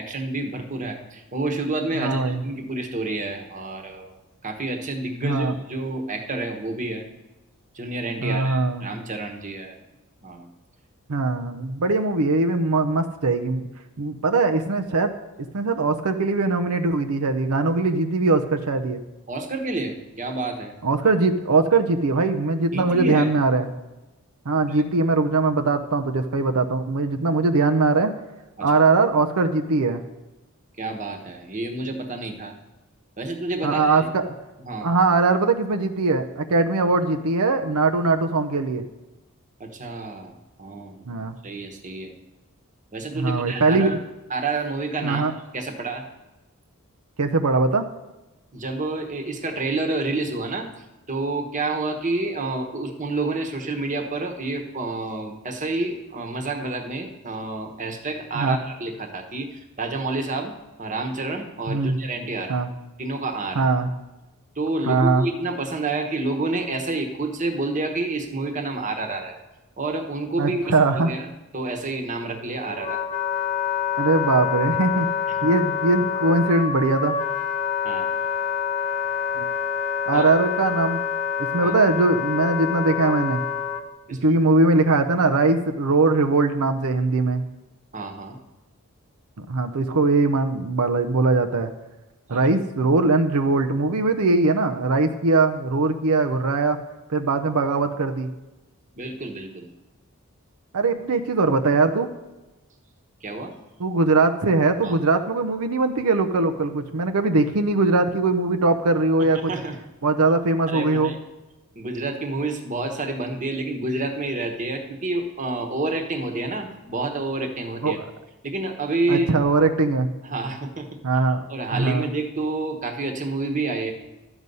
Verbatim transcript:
Action भी भरपूर है। वो शुरुआत में अजय हाँ देवगन की पूरी स्टोरी है, और काफ़ी अच्छे दिग्गज हाँ जो एक्टर है वो भी है, जूनियर एन टी आर है, हाँ रामचरण जी है। हाँ। हाँ बढ़िया मूवी है ये भी, म- मस्त जाएगी। पता है इसने शायद इसने शायद ऑस्कर के लिए भी नॉमिनेट हुई थी शायद, ये गानों के लिए जीती भी ऑस्कर शायद ये। ऑस्कर के लिए क्या बात है। ऑस्कर जीत ऑस्कर जीती है भाई, मैं जितना जीती मुझे भी है। ध्यान में आ रहा है। हाँ जीती है, मैं रुक जा मैं बताता हूँ तुझे, इसका ही बताता हूँ, मुझे जितना मुझे ध्यान में आ रहा है। अच्छा। आर आर आर ऑस्कर जीती है। क्या बात है, ये मुझे पता नहीं था। वैसे तुझे पता है। ऑस्कर। हाँ। हाँ आर आर पता है किसमें जीती है, एकेडमी अवार्ड जीती है नाटू नाटू सॉन्ग के लिए। अच्छा। हाँ। हाँ सही है सही है। वैसे तुझे हाँ भाई पता है पहली। आर आर आर मूवी का हाँ नाम हाँ कैसे पड़ा। कैसे पढ़ा बता। जब इसका ट्रेलर रिलीज हुआ ना, तो क्या हुआ कि अ, उस- उन लोगों ने सोशल मीडिया पर ये अ, ऐसा ही अ, मजाक मजाक में हैशटैग आर आर हाँ आर लिखा था कि राजा मौली साहब, रामचरण और हम्म जूनियर एन टी आर, हाँ तीनों का आर। हाँ तो लोगों को हाँ इतना पसंद आया कि लोगों ने ऐसे ही खुद से बोल दिया कि इस मूवी का नाम आर आर आर है, और उनको भी अच्छा। पसंद आ गया, तो ऐसे ही नाम रख लिया आर आर आर। अरे बाप रे ये ये कोइंसिडेंट बढ़िया था। हाँ। और आर आर का नाम इसमें पता है, जो मैंने जितना देखा है मैंने, इसमें। क्योंकि मूवी में लिखा था ना राइस रोड रिवोल्ट नाम से हिंदी में। हाँ हाँ हाँ तो इसको यही मान बोला बोला जाता है, हाँ rice role and revolt. Movie में तो यही है ना, राइस किया, रोर किया, घुर्राया, फिर बाद में बगावत कर दी। बिल्कुल बिल्कुल। अरे इतनी एक चीज और बता यार तू क्या हुआ। तू गुजरात से है तो गुजरात में कोई मूवी नहीं बनती क्या, लोकल लोकल कुछ मैंने कभी देखी नहीं, गुजरात की कोई मूवी टॉप कर रही हो या कुछ बहुत ज्यादा फेमस हो अरे गई हो। भाई, गुजरात की मूवीज बहुत सारी बनती है, लेकिन गुजरात में ही रहती है क्योंकि ओवर एक्टिंग होती है ना, बहुत ओवर एक्टिंग होती ओ, है। लेकिन अभी। अच्छा ओवर एक्टिंग है। हाँ। हाँ और हाँ हाल ही में हाँ देख तो काफी अच्छी मूवी भी आई है।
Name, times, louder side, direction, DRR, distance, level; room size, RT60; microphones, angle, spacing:
voice 1, 0.0-4.2 4.4-7.0 7.7-9.8 10.2-10.5 19.3-20.7 22.7-23.3 24.7-24.8 28.6-28.7 30.8-32.5 33.2-34.1 34.6-34.9 39.6-42.1 42.9-44.0 44.3-46.0 48.5-50.7 51.1-60.5 60.8-62.5 63.0-63.6 64.6-69.4 69.8-70.6 70.9-73.0 77.8-78.2 80.1-80.3 81.6-81.7 84.1-84.2 87.9-88.4 92.3-92.4 99.0-99.7 103.2-103.5 104.8-105.0 109.3-109.8 110.7-111.2 111.7-118.0 118.4-119.3 120.2-120.9 121.5-123.9, right 2 dB, 35° right, 4 dB, 1.2 m, -29 dB
voice 2, 2.0-2.4 5.2-5.5 8.2-8.9 11.1-13.7 14.0-15.1 15.5-19.0 20.8-23.7 24.5-28.1 28.6-30.0 33.6-34.3 34.8-38.8 41.1-41.4 43.1-44.0 45.0-45.3 47.2-47.8 58.3-58.6 61.7-62.0 62.5-62.7 63.6-63.9 64.9-65.3 70.4-71.1 74.0-75.1 75.4-77.2 79.4-79.5 80.1-81.0 81.5-83.4 84.2-87.4 89.5-91.7 92.3-96.8 97.1-98.3 100.7-102.1 103.8-109.5 110.0-111.1 117.8-118.0 119.1-120.1 121.0-121.4 121.7-122.1, right 3 dB, 85° right, 6 dB, 0.7 m, -21 dB
Wind instrument woodwind instrument, 72.2-83.8, left 8 dB, 30° left, 0.9 m, -27 dB
12.0 x 8.0 x 5.4 m, 1.0 s
head